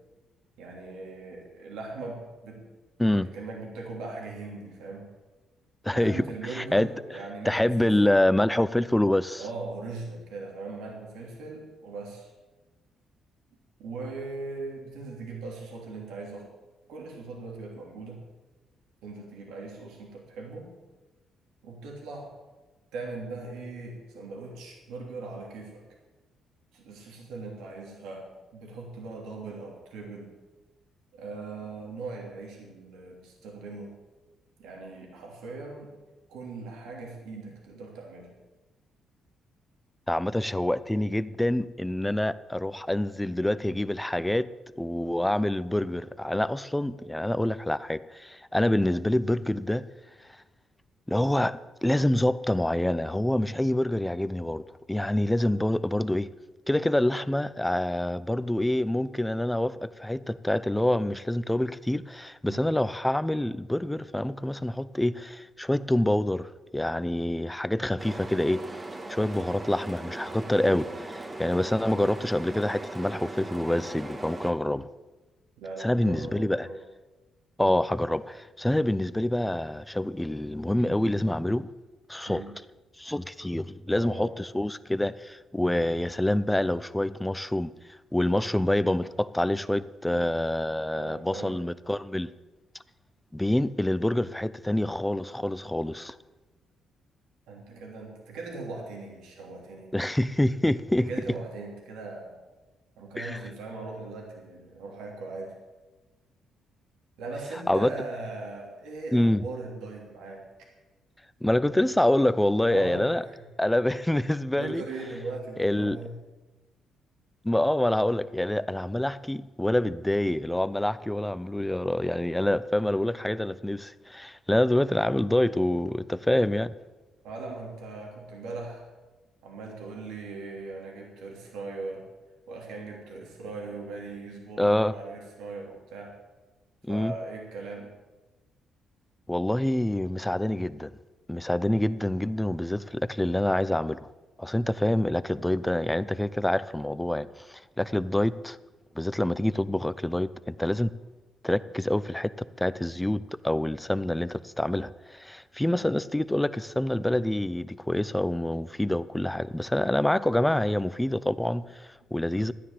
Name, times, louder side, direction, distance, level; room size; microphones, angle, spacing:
voice 1, 0.6-2.6 3.0-5.1 5.8-8.1 9.4-12.3 13.8-16.5 16.9-18.2 19.0-20.8 21.6-22.3 22.9-25.8 26.7-28.3 28.5-30.3 31.2-33.9 34.6-35.9 36.3-38.3 62.5-62.7 75.6-76.8 82.3-82.5 83.9-84.4 90.1-90.2 90.9-91.6 97.5-99.9 101.1-102.4 103.0-105.5 107.2-110.4 112.6-113.3 114.5-116.1 127.2-128.9 129.4-132.0 132.5-136.1 136.9-137.9 155.6-155.8, right 3 dB, 90° right, 3.0 m, -39 dB
voice 2, 5.8-6.9 7.4-9.4 40.1-44.5 44.8-49.8 51.1-56.3 56.7-68.7 69.1-74.9 75.8-76.7 77.6-81.7 82.1-82.4 83.0-87.7 88.1-92.3 93.3-96.1 99.9-101.1 103.2-103.4 107.7-107.9 109.1-109.4 111.4-113.2 113.6-114.8 115.6-116.0 117.4-126.7 134.6-134.9 136.8-137.1 139.3-140.9 141.3-144.1 144.4-148.6 149.0-150.9 151.4-152.3 152.6-162.5, left 1 dB, 5° left, 0.5 m, -26 dB
sound 1, 68.0-74.5, right 2 dB, 25° right, 1.8 m, -39 dB
13.5 x 9.9 x 7.4 m
cardioid pair, 90°, 0 cm